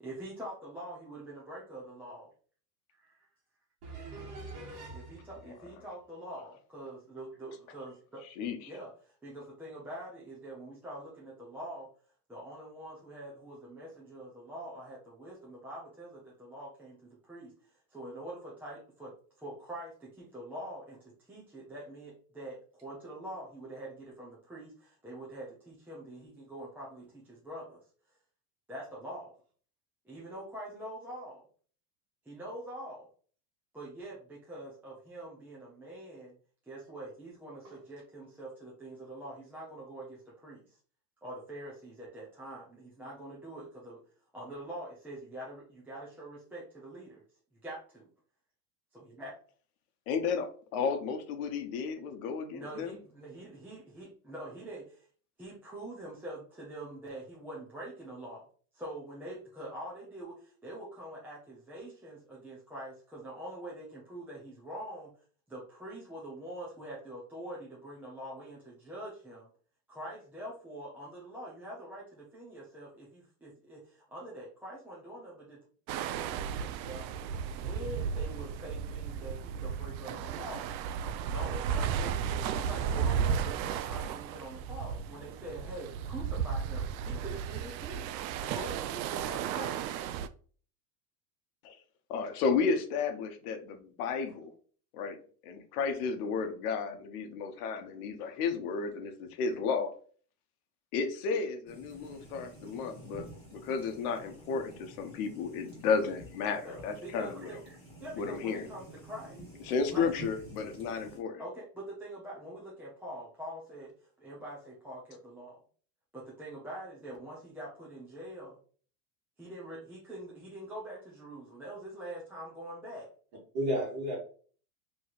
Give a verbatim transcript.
If he taught the law, he would have been a breaker of the law. If he taught, if he taught the law, because the, the, because the, yeah, because the thing about it is that when we start looking at the law, the only ones who had who was the messenger of the law or had the wisdom. The Bible tells us that the law came through the priest. So in order for type, for for Christ to keep the law and to teach it, that meant that according to the law, he would have had to get it from the priest. They would have had to teach him, then he can go and properly teach his brothers. That's the law. Even though Christ knows all, he knows all, but yet because of him being a man, guess what? He's going to subject himself to the things of the law. He's not going to go against the priests or the Pharisees at that time. He's not going to do it because under the law it says you gotta you gotta show respect to the leaders. You got to. So he's not. Ain't that all? Most of what he did was go against no, them. He, he he he no he didn't. He proved himself to them that he wasn't breaking the law. So when they, because all they did, they will come with accusations against Christ. Because the only way they can prove that he's wrong, the priests were the ones who had the authority to bring the law in to judge him. Christ, therefore, under the law, you have the right to defend yourself. If you, if, if under that, Christ wasn't doing nothing but this. When they would say things that he could break up the law, on the cross, when they said, "Hey, crucify him," he could have seen it. All right, so we established that the Bible, right, and Christ is the Word of God, and if he's the Most High, and these are his words, and this is his law. It says the new moon starts the month, but because it's not important to some people, it doesn't matter. That's kind of what I'm hearing. It's in Scripture, but it's not important. Okay, but the thing about, when we look at Paul, Paul said, everybody say Paul kept the law. But the thing about it is that once he got put in jail, He didn't. Re- he couldn't. He didn't go back to Jerusalem. That was his last time going back. We got. We got.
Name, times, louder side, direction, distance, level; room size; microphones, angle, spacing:
voice 1, 0.0-2.3 2.9-3.2 4.9-8.2 8.7-11.9 12.3-17.5 17.9-27.8 28.7-29.4 30.0-31.4 32.2-33.1 33.7-36.4 36.7-40.8 41.2-44.0 44.3-47.2 47.6-48.1 48.9-49.3 52.5-55.1 55.4-58.5 58.7-65.1 65.5-69.5 69.9-75.6 75.9-80.7 81.2-90.0 106.6-109.5 109.9-110.1 111.4-115.6 116.1-118.6 119.4-123.1, right 1 dB, 5° right, 0.5 m, -45 dB
voice 2, 3.8-5.3 37.6-37.8 123.5-124.2, equal, 50° right, 1.4 m, -35 dB
voice 3, 8.4-8.7 50.1-53.0 91.6-91.8 92.1-94.5 94.9-95.2 95.4-99.9 100.9-107.5 108.2-108.7 109.7-111.4, left 5 dB, 60° left, 0.9 m, -33 dB
sound 1, 75.9-90.3, right 7 dB, 85° right, 0.5 m, -34 dB
sound 2, 101.6-111.2, right 2 dB, 10° left, 1.6 m, -50 dB
3.1 x 2.7 x 3.9 m
supercardioid pair, 145°, 50 cm